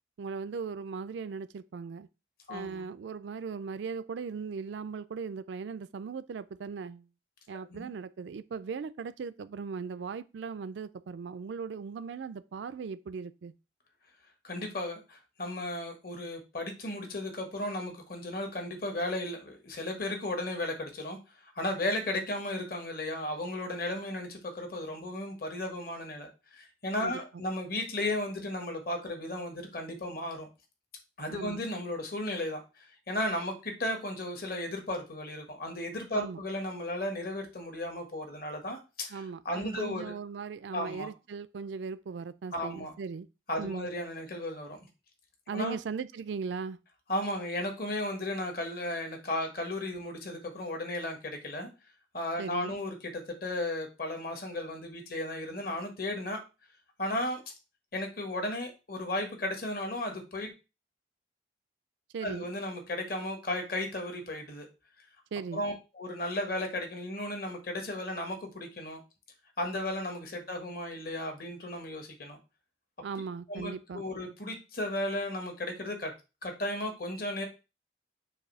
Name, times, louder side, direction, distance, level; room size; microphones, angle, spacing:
voice 1, 0.2-2.1 2.5-7.1 7.5-13.5 27.0-27.1 31.3-31.6 36.1-36.4 39.1-43.3 43.6-43.9 45.5-46.8 52.4-52.7 62.1-62.5 65.3-65.6 73.0-74.0, right 5 dB, 75° right, 0.4 m, -38 dB
voice 2, 2.5-2.8 7.6-7.9 14.4-30.5 31.2-40.1 40.7-41.1 42.5-42.9 43.5-44.8 45.5-45.8 47.1-51.7 52.1-56.4 57.0-57.4 57.9-60.5 62.2-64.6 65.5-69.0 69.6-72.4 73.5-76.1 76.4-77.5, left 1 dB, 55° left, 1.4 m, -35 dB
6.4 x 2.6 x 5.5 m
head